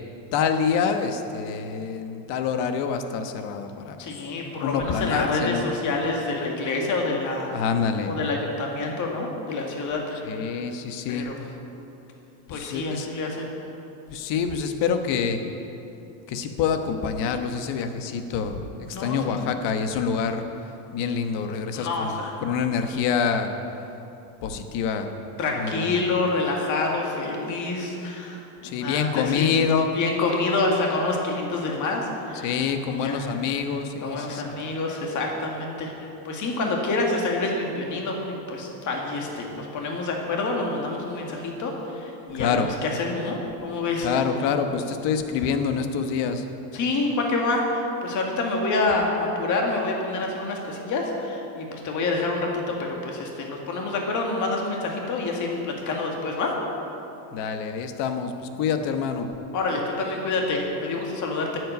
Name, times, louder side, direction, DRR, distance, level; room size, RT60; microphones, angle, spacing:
voice 1, 0.3-4.0 4.4-5.7 7.5-8.1 10.1-11.3 12.5-13.1 14.1-15.4 16.3-18.6 18.9-20.4 20.9-23.5 24.4-25.1 25.5-26.0 28.6-29.9 32.3-34.6 42.3-42.7 44.0-46.4 57.3-59.3, left 6 dB, 55° left, 7 dB, 1.2 m, -26 dB
voice 2, 4.0-7.6 8.0-10.5 11.1-11.4 12.5-13.5 18.9-19.4 21.7-22.4 25.4-29.5 29.9-32.5 32.8-33.3 34.0-44.1 46.7-56.5 59.5-61.6, left 3 dB, 35° left, 0 dB, 2.1 m, -27 dB
10.5 x 7.9 x 9.3 m, 2.9 s
cardioid pair, 155°, 49 cm